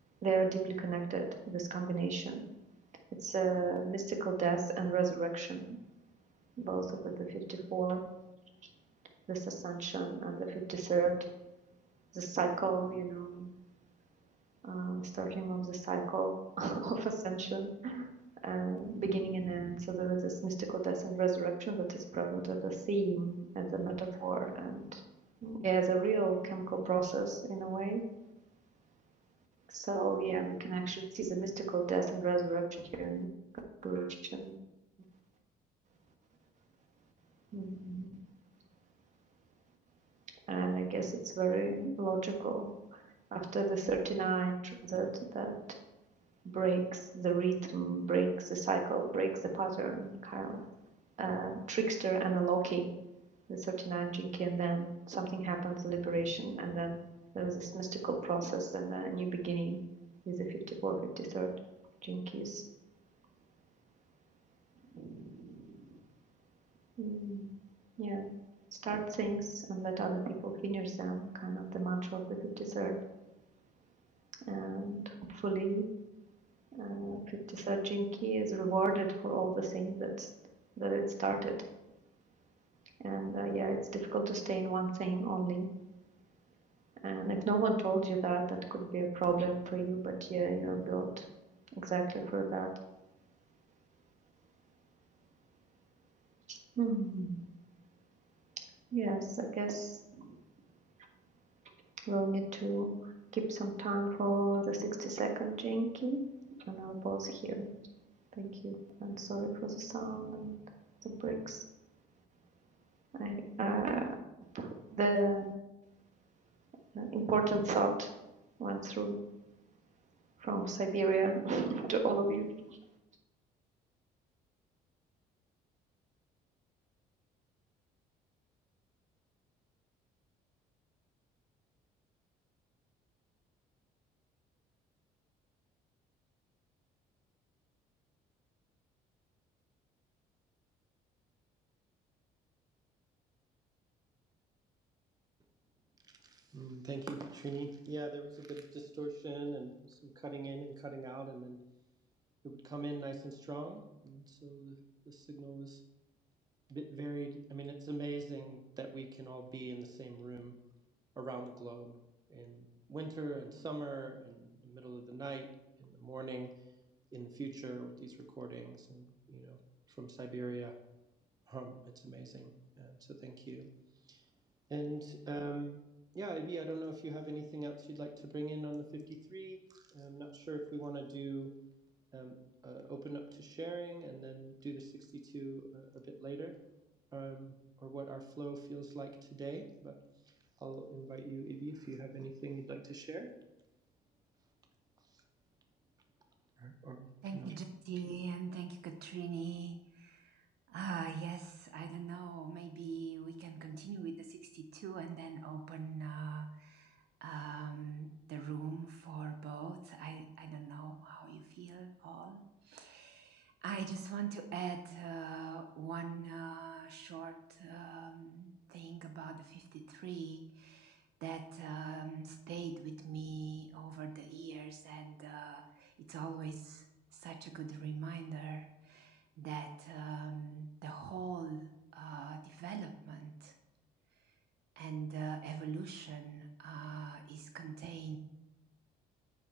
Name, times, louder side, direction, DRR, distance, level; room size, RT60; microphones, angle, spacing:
voice 1, 0.2-2.5 3.2-5.8 6.6-8.0 9.3-11.1 12.1-13.5 14.6-18.1 18.4-25.0 25.4-28.0 29.7-33.3 33.5-34.6 37.5-38.2 40.5-43.0 43.3-45.6 46.5-50.5 51.2-52.9 53.5-57.0 57.3-59.8 60.3-61.5 62.0-62.6 64.9-66.0 67.0-67.5 68.0-68.3 68.8-72.3 72.6-73.0 74.5-75.9 76.7-80.3 80.8-81.6 83.0-85.7 87.0-91.2 91.8-92.7 96.5-97.4 98.9-100.4 102.0-106.2 106.7-107.7 108.4-110.6 111.0-111.6 113.2-114.1 114.5-115.5 116.9-118.1 118.6-119.2 120.4-122.8, right 4 dB, 45° right, 4 dB, 1.4 m, -34 dB
voice 2, 146.1-151.6 152.4-154.8 155.1-155.8 156.7-160.5 161.2-161.9 162.3-165.5 165.8-166.5 167.1-169.6 169.9-170.7 171.5-173.7 174.0-174.3 174.7-175.8 176.1-181.5 182.1-182.4 182.6-186.5 187.1-189.9 190.2-193.3 195.1-195.2 196.6-197.5, right 3 dB, 20° right, 5 dB, 0.8 m, -44 dB
voice 3, 197.2-226.9 227.1-233.6 234.1-234.3 234.8-238.2, right 7 dB, 75° right, 7 dB, 0.7 m, -44 dB
8.5 x 5.1 x 4.5 m, 0.93 s
cardioid pair, 110°, 17 cm